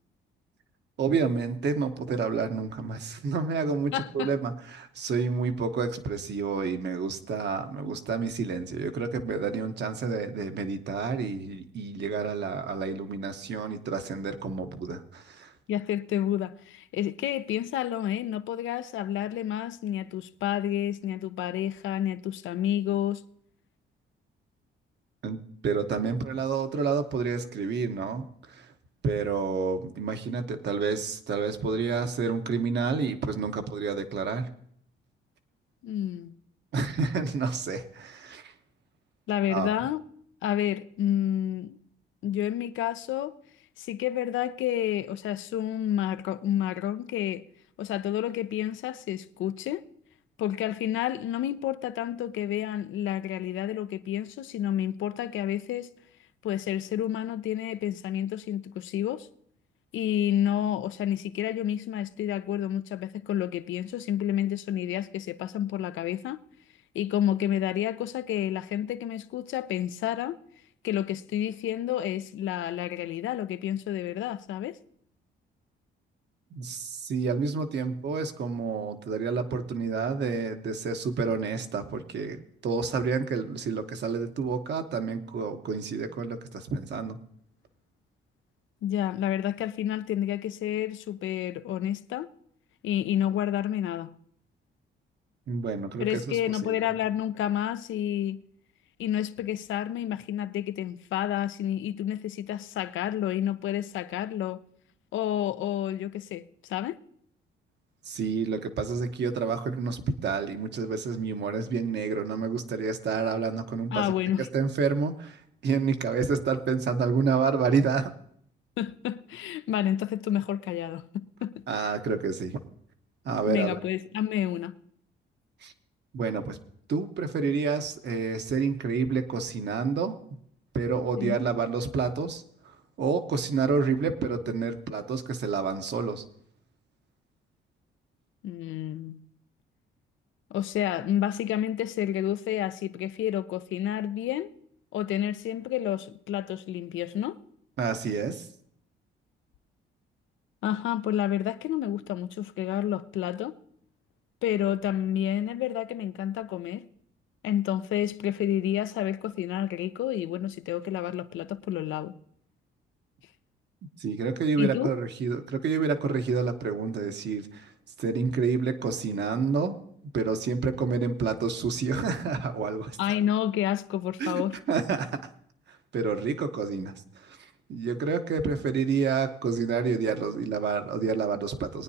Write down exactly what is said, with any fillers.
Obviamente no poder hablar nunca más, no me hago mucho problema. Soy muy poco expresivo y me gusta, me gusta mi silencio. Yo creo que me daría un chance de, de meditar y, y llegar a la, a la iluminación y trascender como Buda. Y hacerte Buda. Es que piénsalo, ¿eh? No podrás hablarle más ni a tus padres, ni a tu pareja, ni a tus amigos. Pero también por el lado, otro lado podría escribir, ¿no? Pero imagínate, tal vez, tal vez podría ser un criminal y pues nunca podría declarar. Mm, No sé. La verdad, Ah, a ver, mm, yo en mi caso sí que es verdad que, o sea, es un marrón, un marrón que, o sea, todo lo que piensas se escuche, porque al final no me importa tanto que vean la realidad de lo que pienso, sino me importa que a veces, pues el ser humano tiene pensamientos intrusivos y no, o sea, ni siquiera yo misma estoy de acuerdo muchas veces con lo que pienso, simplemente son ideas que se pasan por la cabeza y como que me daría cosa que la gente que me escucha pensara que lo que estoy diciendo es la, la realidad, lo que pienso de verdad, ¿sabes? sí, al mismo tiempo es como te daría la oportunidad de, de ser súper honesta, porque todos sabrían que si lo que sale de tu boca también co- coincide con lo que estás pensando. Ya, la verdad es que al final tendría que ser súper honesta y, y no guardarme nada. Bueno, creo Pero que es eso es que no poder posible. hablar nunca más y, y no expresarme, imagínate que te enfadas y, y tú necesitas sacarlo y no puedes sacarlo. O, o yo qué sé, ¿sabes? Sí, lo que pasa es que yo trabajo en un hospital y muchas veces mi humor es bien negro. No me gustaría estar hablando con un Ah, paciente bueno. que está enfermo y en mi cabeza estar pensando alguna barbaridad. Vale, entonces tú mejor callado. Ah, creo que sí. A ver, a Venga, ver. pues hazme una. Bueno, pues tú preferirías eh, ser increíble cocinando, pero odiar Sí. lavar los platos, o cocinar horrible, pero tener platos que se lavan solos. Mm. O sea, básicamente se reduce a si prefiero cocinar bien o tener siempre los platos limpios, ¿no? Así es. Ajá, pues la verdad es que no me gusta mucho fregar los platos, pero también es verdad que me encanta comer. Entonces preferiría saber cocinar rico y bueno, si tengo que lavar los platos, pues los lavo. Sí, creo que yo ¿Y hubiera tú? corregido, creo que yo hubiera corregido la pregunta, decir, ser increíble cocinando, pero siempre comer en platos sucios o algo así. Ay, no, qué asco, por favor. Pero rico cocinas. Yo creo que preferiría cocinar y odiarlos y lavar, odiar lavar los platos.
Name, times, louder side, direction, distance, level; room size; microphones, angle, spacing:
voice 1, 1.0-15.5 25.2-28.7 29.0-34.5 36.7-38.5 39.5-39.7 76.5-87.2 95.5-96.9 108.1-114.1 114.5-118.1 121.7-122.6 123.2-123.8 125.6-125.7 126.1-126.6 126.9-130.2 130.7-132.4 133.0-136.2 147.8-148.5 164.0-167.7 168.0-169.8 170.1-173.0 174.2-175.3 175.9-181.8, right 5 dB, 60° right, 1.1 m, -29 dB
voice 2, 3.9-4.3 15.7-23.2 35.8-36.3 39.3-40.0 40.4-41.8 42.2-43.3 43.8-47.4 47.8-49.8 50.4-55.9 56.4-59.3 59.9-66.4 66.9-70.4 70.8-74.8 88.8-92.3 92.8-94.1 96.0-98.4 99.0-104.6 105.1-106.4 106.7-107.0 113.9-114.5 118.8-121.6 123.5-124.7 131.2-131.4 138.4-139.2 140.5-144.5 144.9-147.4 150.6-153.6 154.4-156.9 157.4-162.1 164.6-164.9 173.0-174.6, left 11 dB, 75° left, 0.6 m, -29 dB
21.5 x 9.3 x 2.8 m
cardioid pair, 90°, 20 cm